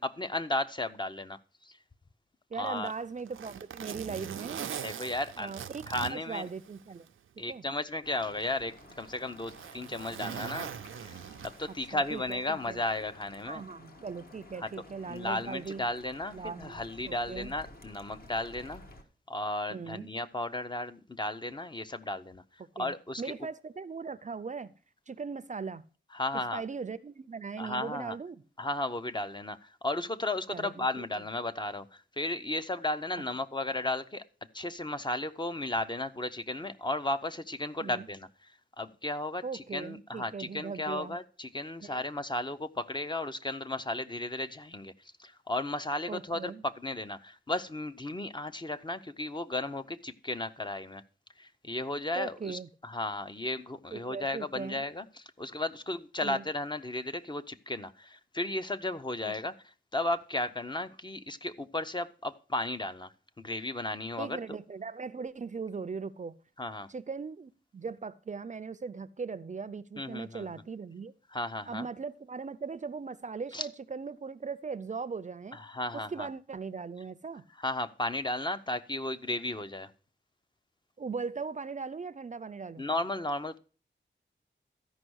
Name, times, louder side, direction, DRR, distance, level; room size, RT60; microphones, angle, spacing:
voice 1, 0.0-1.8 2.6-2.9 4.8-5.5 5.9-6.5 7.4-11.2 11.4-13.6 14.6-14.7 15.1-18.8 19.3-22.4 22.8-23.3 26.1-26.6 27.6-28.2 28.6-34.2 34.5-38.3 38.8-51.0 51.4-64.4 66.6-66.9 70.0-70.5 71.3-71.9 73.5-73.7 75.5-76.3 77.6-79.9 82.8-83.6, left 2 dB, 20° left, 10 dB, 0.6 m, -34 dB
voice 2, 2.5-4.7 5.4-7.1 7.5-7.7 11.9-12.8 13.5-15.8 16.3-17.5 19.7-20.1 22.8-24.7 25.1-25.8 26.5-28.4 30.5-31.0 37.8-38.1 39.4-41.2 41.8-42.1 46.1-46.6 52.1-52.7 53.9-54.8 56.2-56.4 59.2-59.3 64.2-66.4 66.9-71.1 71.7-75.6 75.9-77.4 81.0-82.9, right 5 dB, 40° right, 15 dB, 0.5 m, -39 dB
Zipper (clothing), 2.7-7.1 7.5-7.6 8.4-11.9 13.0-13.2, right 8 dB, 90° right, 0.5 m, -42 dB
sound 1, 8.0-19.0, left 1 dB, 50° left, 1.4 m, -53 dB
13.0 x 5.3 x 6.2 m, 0.38 s
wide cardioid pair, 120°, 20 cm